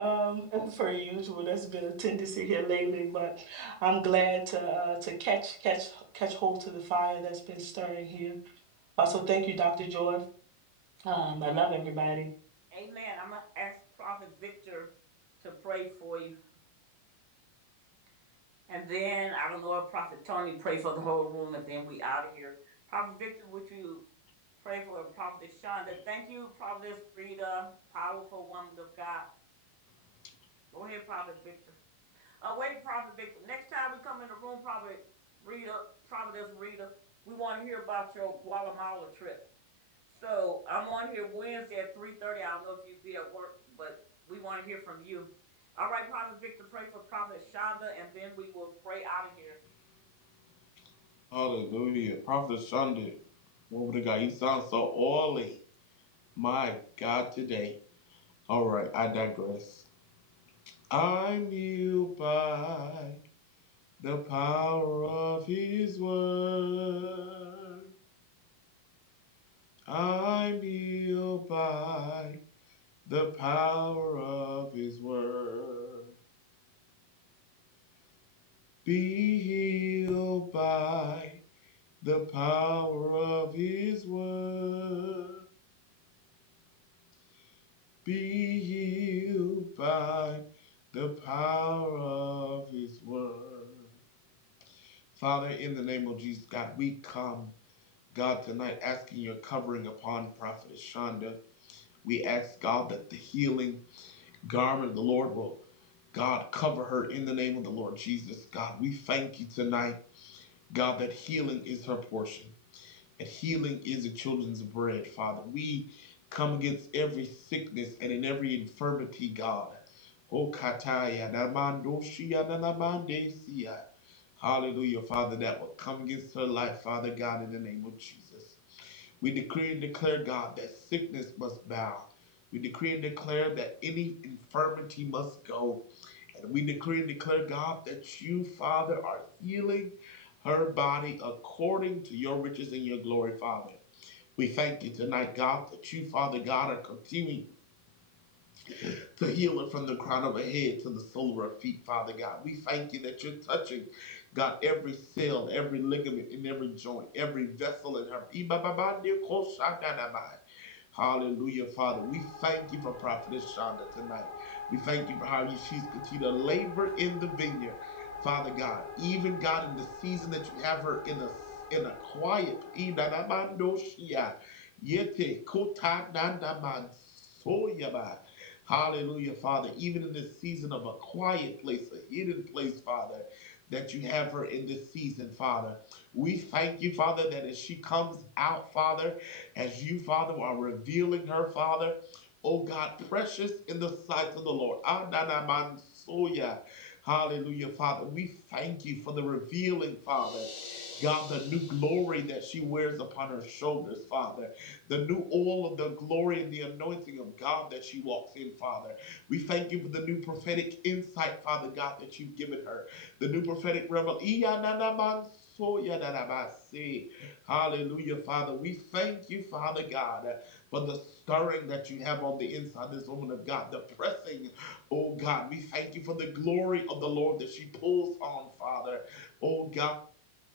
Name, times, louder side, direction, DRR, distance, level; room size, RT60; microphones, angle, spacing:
voice 1, 0.0-8.4 9.0-10.2 11.0-12.3, right 5 dB, 85° right, 4 dB, 2.9 m, -31 dB
voice 2, 12.7-14.9 15.4-16.4 18.7-22.5 22.9-24.0 24.7-29.2 30.7-31.5 32.2-35.0 35.4-36.9 37.3-39.4 40.2-43.9 44.3-45.3 45.8-49.6, right 3 dB, 65° right, 2 dB, 1.7 m, -38 dB
voice 3, 51.3-53.1 53.7-55.6 56.4-57.7 58.5-59.8 60.9-63.2 64.0-67.9 69.9-72.4 73.1-76.1 78.9-81.4 82.0-85.4 88.1-90.4 90.9-93.9 94.7-97.5 98.2-101.4 101.7-105.5 106.1-123.8 124.1-132.1 132.5-147.4 148.7-171.3 171.7-215.3 215.6-229.9, left 5 dB, 90° left, 6 dB, 2.9 m, -33 dB
sound 1, 161.9-173.0, left 5 dB, 70° left, 3.1 m, -43 dB
sound 2, 200.1-202.6, left 4 dB, 55° left, 1.6 m, -46 dB
6.6 x 3.3 x 5.3 m, 0.43 s
omnidirectional pair, 3.9 m